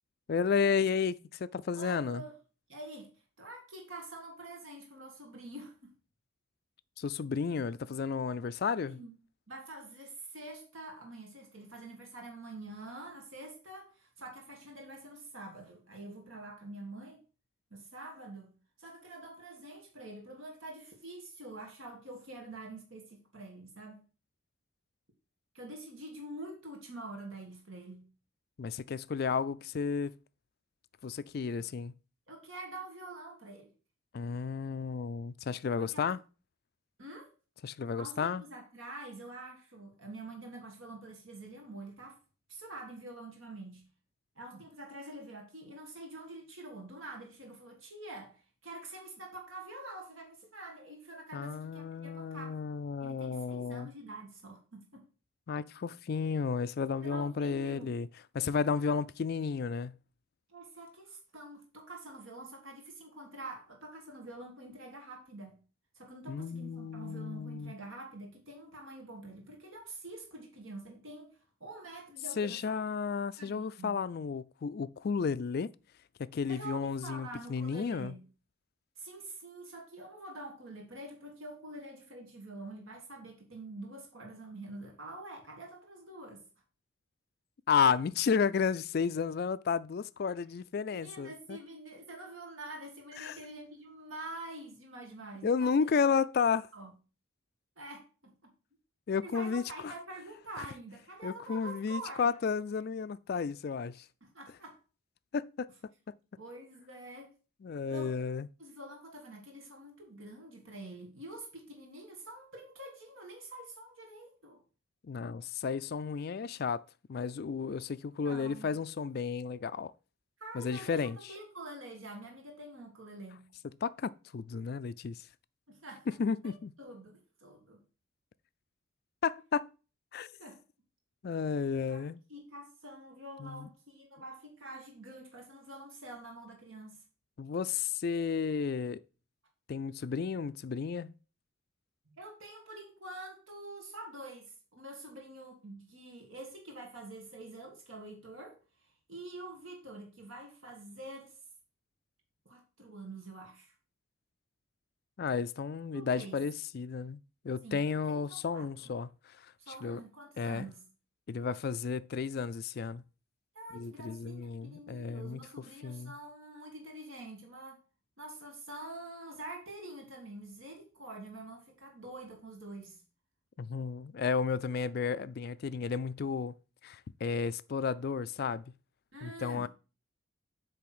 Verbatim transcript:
Ele, e aí, o que que você tá Oi, fazendo? Igor. E aí? Tô aqui caçando um presente pro meu sobrinho. Seu sobrinho, ele tá fazendo um aniversário? Sim, vai fazer sexta. Amanhã é sexta? Ele faz aniversário amanhã, na sexta. Só que a festinha dele vai ser no sábado. Aí eu vou pra lá com a minha mãe no sábado. Só que eu queria dar um presente pra ele. O problema é que tá difícil achar o que eu quero dar em específico pra ele, sabe? Que eu decidi de muito última hora dar isso pra ele. Mas você quer escolher algo que você, que você queira, assim. Eu quero dar um violão pra ele. Hum, você acha que ele vai Porque gostar? hum? Você acha que ele vai Há uns tempos gostar? atrás, eu acho, a minha mãe tem um negócio de violão pelos filhos, ele amou, ele tá fissurado em violão ultimamente. Há uns tempos atrás ele veio aqui e não sei de onde ele tirou. Do nada ele chegou e falou: Tia, quero que você me ensine a tocar violão, você vai me ensinar. Ele enfiou na cabeça que quer aprender a tocar. Ele tem seis anos Ah, de idade só. ai, que fofinho. Aí você vai dar um violão pra Fofinho. ele. Mas você vai dar um violão pequenininho, né? Essa é a questão. Tô caçando violão, só que tá difícil encontrar. Eu tô caçando violão com entrega rápida. Só que eu não tô conseguindo encontrar um violão com entrega Hum, rápida que tem um tamanho bom pra ele. Porque ele é um cisco de criança. Ele tem um metro de você altura só. já, você já ouviu Tadinho. falar no uku- ukulele, que é aquele Eu já ouvi violãozinho falar no pequenininho? ukulele. Sim, sim, só que eu não vou dar um ukulele pra ele, porque o ukulele é diferente de violão. Ele vai saber que tem duas cordas a menos. Ele fala: Ué, cadê as outras duas? Ah, mentira que a criança de seis anos vai notar duas cordas de Menino, diferença. esse menino, você não viu nada. Esse menino é inteligente demais, demais, demais. Eu Cadê nunca ia as outras notar. só? É, Eu ele com vai vinte, e notar e quatro, vai perguntar ainda. Cadê eu as com outras vinte e quatro cordas? anos eu não ia notar isso, eu acho. Pois é. Eu, Ai, ai. os violão que eu tô vendo aqui, eles são muito grandes pra ele. E os pequenininhos são um brinquedinho, nem sai som direito. Não, se sair som ruim aí é chato. Mas o, eu sei que o ukulele ele Não. faz um som bem legal. Mas é Mas eu já diferente. toquei ukulele já. Minha amiga tem um ukulele. Você toca tudo, né, Letícia? Nem tudo, nem tudo. Ai, Tô ai. aqui caçando um violão que não vai ficar gigante, parecendo um violoncelo na mão da criança. Você tem muito sobrinho, muita sobrinha? Eu tenho por enquanto só dois. O meu sobrinho, que esse que vai fazer seis anos, que é o Heitor, e o Vitor, que vai fazer quatro anos, eu acho. Ah, eles estão em São idade três. parecida, né? Eu Sim, tenho três ou só um quatro. só. Acho Só que ele, um? Quantos é, anos? ele vai fazer três anos esse ano. Ai, que Fazer três gracinha, aninhos. É pequenininhos. muito Meus sobrinhos fofinho. são muito inteligentes, mas, nossa, são uns arteirinhos também. Misericórdia, minha irmã fica doida com os dois. Uhum. É, o meu também é bem, é bem arteirinho. Ele é muito é, explorador, sabe? Então, Hum,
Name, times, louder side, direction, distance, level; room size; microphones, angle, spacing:
voice 1, 0.3-2.2 7.0-9.0 28.6-30.1 31.0-31.9 34.1-36.2 37.6-38.4 51.3-53.9 55.5-58.1 58.3-59.9 66.3-67.7 72.4-75.7 76.2-78.1 87.7-91.6 93.2-93.4 95.4-96.7 99.1-99.9 100.6-100.7 101.2-104.1 105.3-105.7 106.1-106.2 107.6-108.5 115.0-116.8 117.1-119.9 120.5-121.3 123.8-125.2 126.2-126.7 129.2-129.7 130.1-130.3 131.2-132.2 133.4-133.7 137.4-139.0 139.7-141.1 155.2-157.2 157.4-160.0 160.4-160.6 161.3-163.0 163.7-165.4 165.8-166.1 173.6-176.5 176.8-178.7 179.2-179.7, left 6 dB, 50° left, 0.3 m, -32 dB
voice 2, 1.7-2.4 2.7-3.1 3.4-6.0 8.9-9.1 9.5-17.2 17.7-24.0 25.5-28.1 31.6-31.7 32.3-33.7 35.8-36.1 37.0-37.3 38.0-42.2 42.5-43.8 44.4-52.6 53.0-55.1 57.0-57.9 58.9-59.0 60.5-65.6 66.0-72.8 73.4-74.0 76.5-78.2 79.0-86.5 90.9-95.9 96.4-96.5 96.7-96.9 97.8-98.5 99.1-102.4 104.2-104.8 106.4-107.3 107.9-108.2 108.6-114.6 118.2-118.7 120.4-123.5 125.7-126.1 126.4-127.8 130.4-130.6 131.9-132.0 132.3-137.0 142.1-151.4 152.5-153.7 155.9-156.4 157.6-157.8 158.1-158.9 159.6-160.8 163.6-167.8 168.2-173.0 179.1-179.7, right 2 dB, 75° right, 2.0 m, -46 dB
8.4 x 3.4 x 6.0 m
head